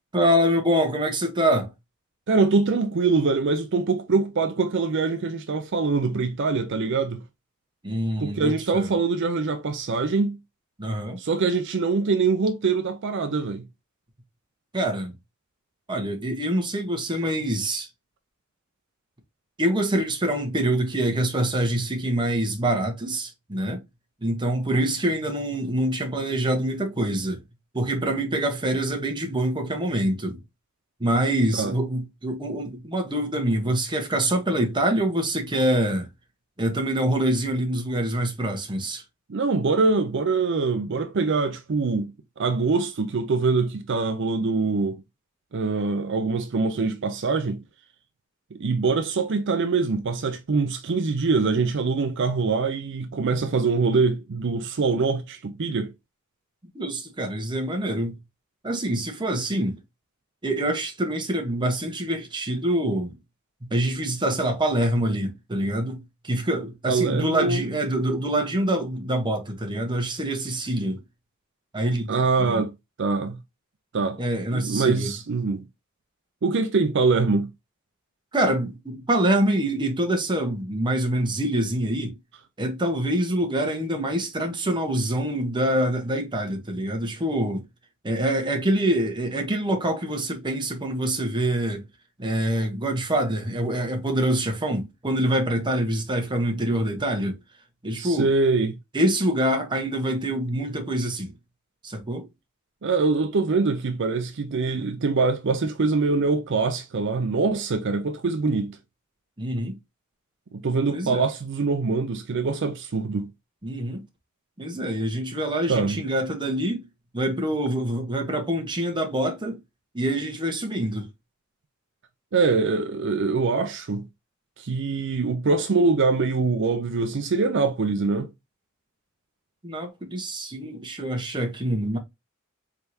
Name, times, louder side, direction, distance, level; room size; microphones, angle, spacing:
voice 1, 0.1-1.7 7.8-8.9 10.8-11.2 14.7-15.1 15.9-17.9 19.6-23.8 24.2-27.4 27.7-30.4 31.0-36.1 36.6-39.0 56.7-58.2 58.6-59.8 60.4-63.2 63.7-71.0 71.7-72.6 74.2-75.1 78.3-82.2 82.6-87.6 88.0-91.9 92.2-97.4 97.8-98.3 98.9-101.3 101.8-102.3 109.4-109.8 110.9-111.2 113.6-114.0 114.6-116.8 117.1-119.6 119.9-121.1 129.6-132.0, right 1 dB, 20° right, 1.0 m, -25 dB
voice 2, 2.3-7.2 8.2-10.4 11.2-13.6 31.6-31.7 39.3-42.1 42.4-45.0 45.5-47.6 48.5-55.9 66.9-67.6 72.1-72.7 73.0-73.4 73.9-74.2 74.5-75.6 76.4-77.5 98.0-98.8 102.8-108.8 110.5-113.3 115.7-116.0 122.3-124.0 124.6-128.3, right 4 dB, 60° right, 0.5 m, -24 dB
4.5 x 3.6 x 2.7 m
head